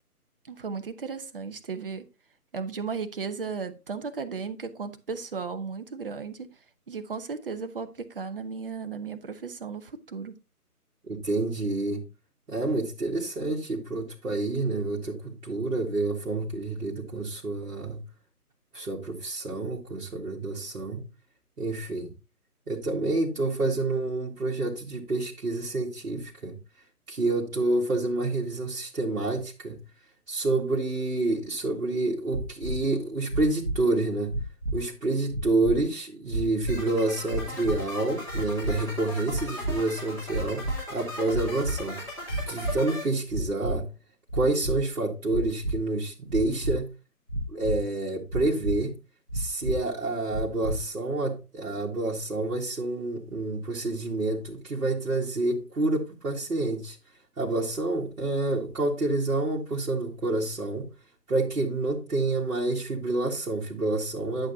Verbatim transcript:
Foi muito interessante, teve é de uma riqueza tanto acadêmica quanto pessoal muito grande e que com certeza eu vou aplicar na minha na minha profissão no futuro. Entendi. É muito interessante ir para outro país, né? Ver outra cultura, ver a forma que eles lidam com sua, sua profissão, com sua graduação. Enfim, eu também estou fazendo um projeto de pesquisa científica que eu estou fazendo uma revisão sistemática sobre, sobre o que os preditores, né? Os preditores de fibrilação atrial, né? Da recorrência de fibrilação atrial após a ablação. Tentando pesquisar quais são os fatores que nos deixa é, prever se a, a ablação, a, a ablação vai ser um, um procedimento que vai trazer cura para o paciente. A ablação é cauterizar uma porção do coração para que ele não tenha mais fibrilação. Fibrilação é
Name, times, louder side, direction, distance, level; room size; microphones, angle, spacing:
voice 1, 0.5-2.0 2.5-6.5 6.9-10.3, right 5 dB, 35° right, 0.9 m, -35 dB
voice 2, 11.1-12.1 12.5-18.0 18.7-21.0 21.6-22.1 22.7-26.6 27.1-29.8 30.3-34.3 34.7-42.1 42.4-43.9 44.3-46.9 47.5-49.0 49.3-57.0 57.4-60.9 61.3-64.5, right 2 dB, 65° right, 2.1 m, -28 dB
sound 1, 32.3-32.7 33.3-33.7 34.3-34.7 35.3-35.8 36.3-36.7 37.3-37.8 38.3-38.7 39.3-39.7 40.3-40.7 41.3-41.8 42.3-42.7 43.3-43.7 44.3-44.7 45.3-45.7 46.3-46.7 47.3-47.7 48.3-48.7 49.3-49.7 50.3-50.7, right 2 dB, 20° right, 0.6 m, -29 dB
sound 2, 36.7-43.0, left 1 dB, 5° left, 3.2 m, -38 dB
11.5 x 6.9 x 2.7 m
figure-of-eight pair, 145°, 46 cm